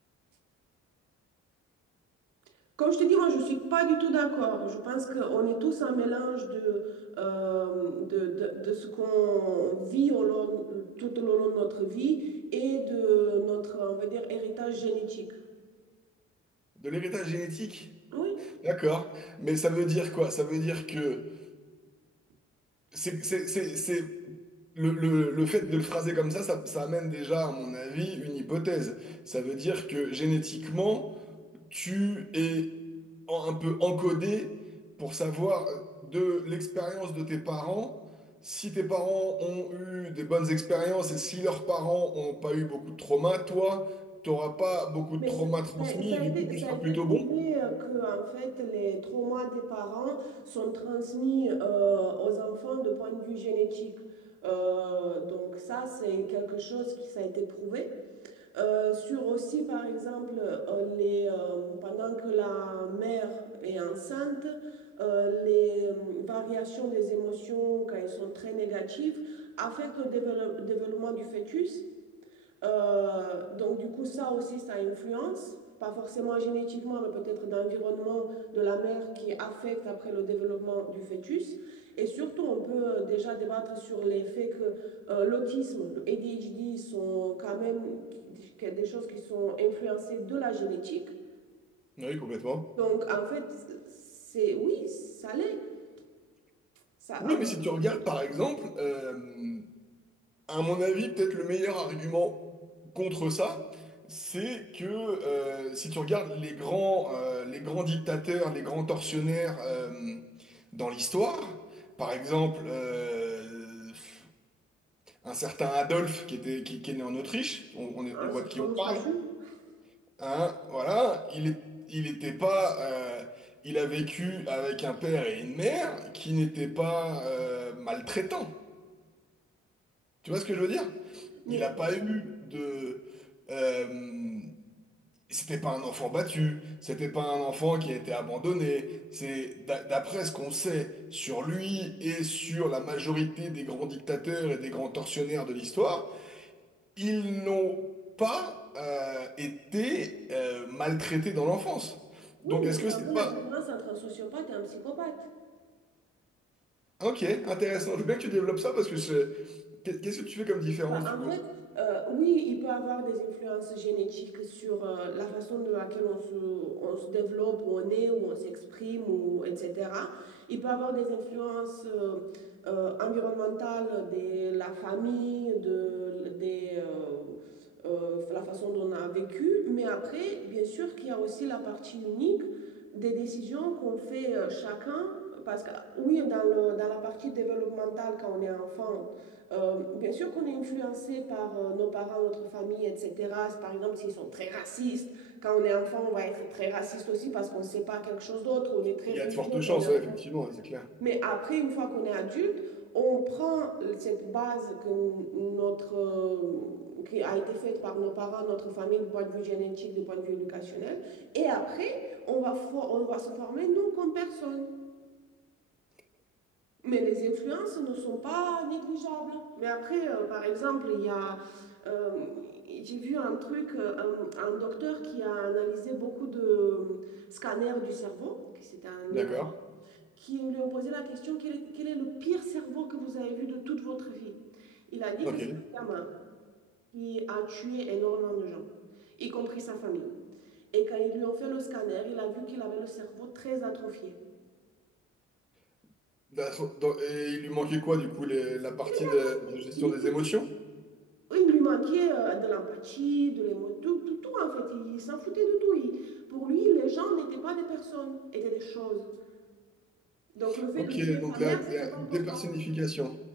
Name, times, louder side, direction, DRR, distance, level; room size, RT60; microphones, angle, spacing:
voice 1, 2.8-6.9 7.2-15.2 18.1-18.4 45.2-45.4 45.8-53.9 54.4-57.9 58.2-64.6 65.0-71.8 72.6-75.5 75.8-84.8 85.1-88.0 88.4-91.1 92.8-93.8 94.3-95.6 97.1-97.4 97.8-98.0 118.1-119.5 131.5-131.7 152.4-155.2 160.9-161.4 161.7-177.4 177.8-182.4 182.9-189.1 189.5-200.1 201.0-214.7 216.8-227.0 227.4-228.4 228.8-229.5 230.2-234.3 234.9-235.4 235.7-236.1 236.9-238.7 239.2-240.1 240.7-244.1 248.9-249.2 249.8-250.2 251.3-259.1 260.3-262.4, right 7 dB, 85° right, 3 dB, 2.8 m, -31 dB
voice 2, 16.8-17.9 18.6-21.2 22.9-24.3 24.8-31.1 31.7-32.7 33.3-34.5 35.0-37.9 38.4-43.9 44.2-47.3 92.0-92.7 97.2-99.7 100.5-102.4 102.9-103.6 104.1-111.6 112.0-114.3 115.2-119.0 120.2-121.6 121.9-128.5 130.2-133.0 133.5-134.5 135.3-146.5 147.0-147.8 148.2-153.4 157.0-159.6 159.8-161.4 199.1-200.9 229.1-229.5 235.2-235.6 246.3-250.5 260.8-263.2, right 1 dB, ahead, 6 dB, 1.6 m, -31 dB
29.5 x 25.5 x 6.0 m, 1.6 s
cardioid pair, 90°, 30 cm